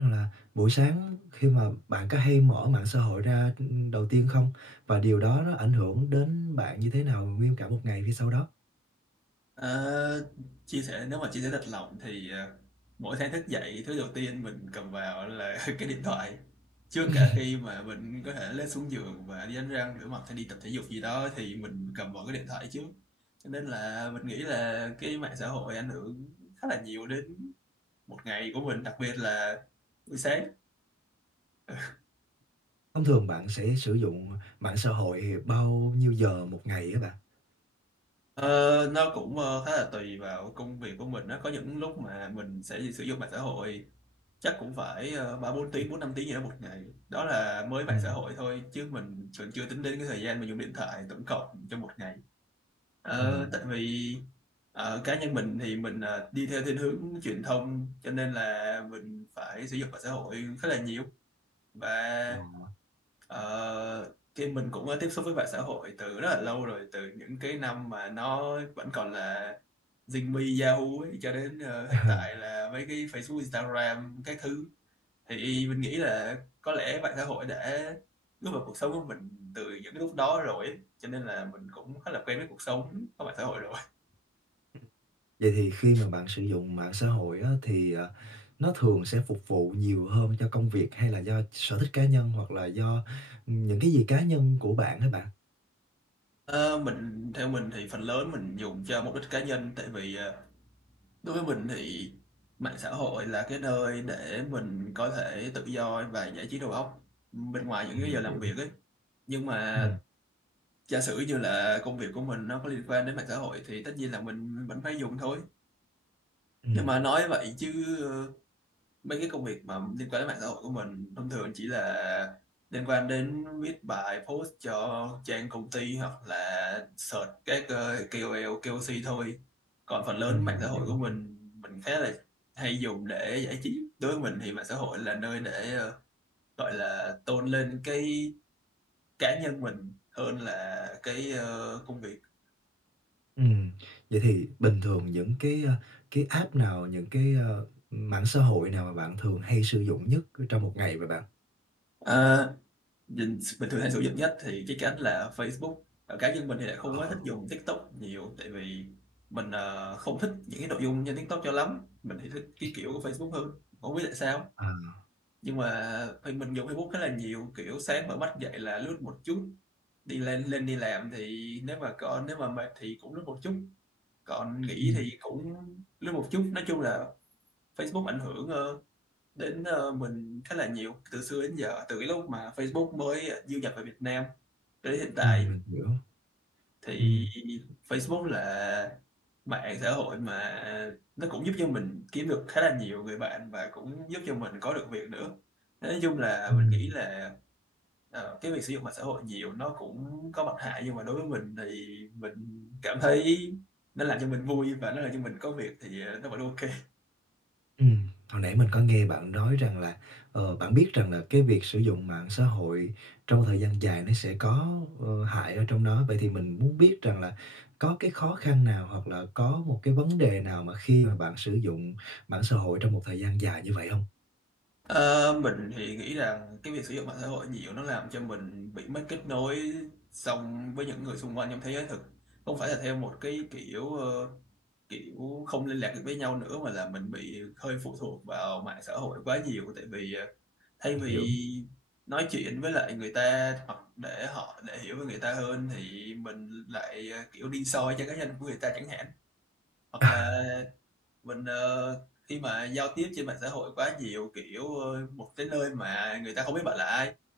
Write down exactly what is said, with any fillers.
Là buổi sáng khi mà bạn có hay mở mạng xã hội ra, ưm, đầu tiên không? Và điều đó nó ảnh hưởng đến bạn như thế nào nguyên cả một ngày phía sau đó? Ờ, chia sẻ nếu mà chia sẻ thật lòng thì, ờ, mỗi sáng thức dậy thứ đầu tiên mình cầm vào là cái điện thoại. Trước cả khi mà mình có thể lết xuống giường và đi đánh răng, rửa mặt hay đi tập thể dục gì đó thì mình cầm vào cái điện thoại trước. Cho nên là mình nghĩ là cái mạng xã hội ảnh hưởng khá là nhiều đến một ngày của mình, đặc biệt là buổi sáng. Thông thường bạn sẽ sử dụng mạng xã hội bao nhiêu giờ một ngày á bạn? Ờ, nó cũng, ơ, khá là tùy vào công việc của mình á. Có những lúc mà mình sẽ sử dụng mạng xã hội chắc cũng phải, ơ, ba bốn tiếng, bốn năm tiếng gì đó một ngày. Đó là mới mạng xã Ừm, hội thôi, chứ mình còn chưa tính đến cái thời gian mình dùng điện thoại tổng cộng trong một ngày. Ờ, ừm, tại vì, ờ, cá nhân mình thì mình, ờ, đi theo thiên hướng truyền thông, cho nên là mình phải sử dụng mạng xã hội khá là nhiều. Và, ờ, ờ, thì mình cũng đã tiếp xúc với mạng xã hội từ rất là lâu rồi, từ những cái năm mà nó vẫn còn là Zing Yahoo ấy, cho đến, ờ, hiện tại là mấy cái Facebook, Instagram các thứ. Thì mình nghĩ là có lẽ mạng xã hội đã bước vào cuộc sống của mình từ những cái lúc đó rồi ấy, cho nên là mình cũng khá là quen với cuộc sống có mạng xã hội rồi. Vậy thì khi mà bạn sử dụng mạng xã hội á thì, ờ, nó thường sẽ phục vụ nhiều hơn cho công việc hay là do sở thích cá nhân hoặc là do, những cái gì cá nhân của bạn hả bạn? Ờ, mình theo mình thì phần lớn mình dùng cho mục đích cá nhân, tại vì, ờ, đối với mình thì mạng xã hội là cái nơi để mình có thể tự do và giải trí đầu óc, bên ngoài những cái Mình giờ làm hiểu. việc ấy. Nhưng mà Ừm, giả sử như là công việc của mình nó có liên quan đến mạng xã hội thì tất nhiên là mình vẫn phải dùng thôi. Nhưng ừm, mà nói vậy chứ, ơ, mấy cái công việc mà liên quan đến mạng xã hội của mình thông thường chỉ là liên quan đến viết bài post cho trang công ty hoặc là search các, ơ, ca o lờ, ca o xê thôi. Còn phần lớn mạng ừm, xã hội của hiểu. mình, mình khá là hay dùng để giải trí. Đối với mình thì mạng xã hội là nơi để, ơ, gọi là, tôn lên cái cá nhân mình hơn là cái, ơ, công việc. Ừm, vậy thì bình thường những cái, ơ, cái app nào, những cái, ơ, mạng xã hội nào mà bạn thường hay sử dụng nhất trong một ngày vậy bạn? À, mình mình thường hay sử dụng nhất thì chắc chắn là Facebook. Và cá nhân mình thì lại không quá thích Ờ, dùng TikTok nhiều, tại vì mình, ờ, không thích những cái nội dung trên TikTok cho lắm, mình thì thích cái kiểu của Facebook hơn, không biết tại sao. à, Nhưng mà thì mình dùng Facebook khá là nhiều, kiểu, sáng mở mắt dậy là lướt một chút, đi lên lên đi làm thì nếu mà có nếu mà mệt thì cũng lướt một chút, còn nghỉ ừm, thì cũng lướt một chút. Nói chung là Facebook ảnh hưởng, ơ, đến, ơ, mình khá là nhiều từ xưa đến giờ, từ cái lúc mà Facebook mới, a, du nhập vào Việt Nam tới hiện ừm, tại. mình hiểu. Thì Ừm, Facebook là mạng xã hội mà nó cũng giúp cho mình kiếm được khá là nhiều người bạn và cũng giúp cho mình có được việc nữa. Nói chung là mình nghĩ ừm, là, ờ, cái việc sử dụng mạng xã hội nhiều nó cũng có mặt hại, nhưng mà đối với mình thì mình cảm thấy nó làm cho mình vui và nó làm cho mình có việc thì, ờ, nó vẫn ô kê. ừm, hồi nãy mình có nghe bạn nói rằng là, ờ, bạn biết rằng là cái việc sử dụng mạng xã hội trong thời gian dài nó sẽ có, ờ, hại ở trong đó. Vậy thì mình muốn biết rằng là có cái khó khăn nào hoặc là có một cái vấn đề nào mà khi mà bạn sử dụng mạng xã hội trong một thời gian dài như vậy hông? Ờ, mình thì nghĩ rằng cái việc sử dụng mạng xã hội nhiều nó làm cho mình bị mất kết nối xong với những người xung quanh trong thế giới thực. Không phải là theo một cái kiểu, ơ, kiểu, không liên lạc được với nhau nữa, mà là mình bị hơi phụ thuộc vào mạng xã hội quá nhiều. Tại vì, ờ, thay Mình hiểu. vì nói chuyện với lại người ta hoặc để họ để hiểu về người ta hơn thì mình lại, ờ, kiểu, đi soi trang cá nhân của người ta chẳng hạn. Hoặc là mình, ờ, khi mà giao tiếp trên mạng xã hội quá nhiều, kiểu, ơ, một cái nơi mà người ta không biết bạn là ai.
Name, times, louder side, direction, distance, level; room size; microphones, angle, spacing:
voice 1, 0.0-8.5 17.0-17.4 32.9-37.1 45.8-45.9 47.9-48.1 53.2-53.5 62.3-62.7 71.9-72.3 85.4-95.3 107.9-108.5 109.7-110.0 116.6-116.9 130.3-131.0 143.4-147.6 147.9-151.2 156.9-157.2 162.6-162.7 164.6-164.9 174.8-175.0 185.2-186.0 187.0-187.3 196.5-196.9 207.8-224.0 241.1-241.3 250.0-250.4, right 1 dB, 70° right, 1.0 m, -27 dB
voice 2, 9.6-12.7 13.0-16.5 16.9-23.0 23.4-27.5 28.1-29.6 30.1-30.5 31.7-32.0 38.4-43.9 44.4-52.2 53.0-54.3 54.7-61.1 61.7-62.5 63.3-69.6 70.1-74.7 75.3-78.0 78.4-83.9 96.5-100.5 101.2-102.2 102.6-107.0 107.3-108.8 109.3-110.0 110.9-115.5 116.7-118.4 119.0-122.4 122.7-129.4 129.9-132.2 132.6-136.0 136.6-138.4 139.2-142.2 152.0-152.6 153.1-155.8 156.1-159.0 159.3-164.5 165.4-169.6 170.1-173.7 174.3-177.1 177.8-178.8 179.4-184.3 184.8-185.5 186.8-189.0 189.5-195.4 195.8-197.4 198.1-203.6 204.0-206.9 224.8-232.1 232.5-234.4 234.9-240.3 240.8-241.7 242.1-249.1 249.9-250.7 251.2-257.1, equal, ahead, 0.5 m, -33 dB
2.5 x 2.1 x 3.2 m
head